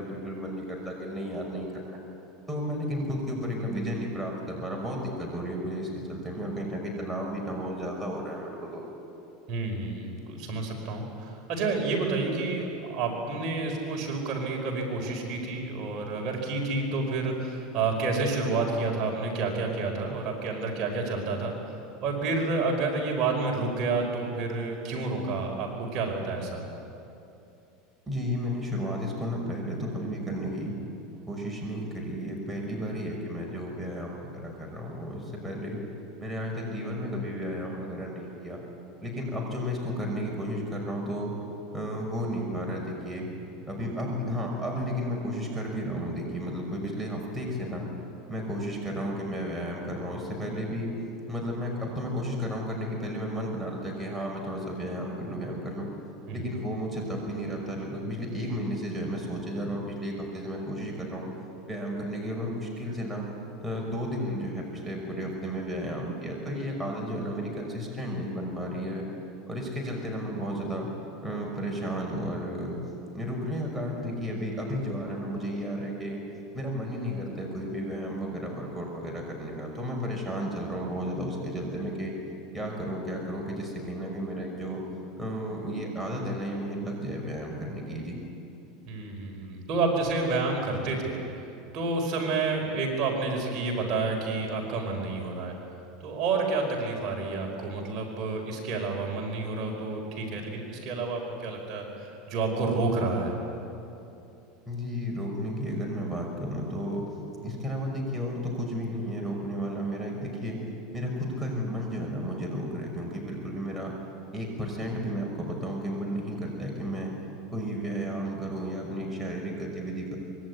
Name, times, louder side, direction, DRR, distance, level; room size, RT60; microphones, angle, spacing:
voice 1, 0.0-1.9 2.5-8.8 28.1-30.7 31.3-35.8 36.2-38.6 39.0-41.4 41.7-43.3 43.7-47.9 48.3-50.9 51.3-55.9 56.3-61.3 61.7-63.3 63.6-69.0 69.5-70.9 71.2-72.8 73.1-76.2 76.5-82.1 82.5-84.8 85.2-88.2 104.7-107.1 107.4-110.6 110.9-113.9 114.3-117.1 117.5-120.2, equal, ahead, -2 dB, 5.8 m, -33 dB
voice 2, 9.5-21.5 22.0-26.6 56.3-56.4 88.9-91.2 91.7-95.5 96.0-103.3, right 3 dB, 45° right, 0 dB, 5.3 m, -29 dB
25.0 x 23.0 x 9.9 m, 2.8 s
supercardioid pair, 140°, 0 cm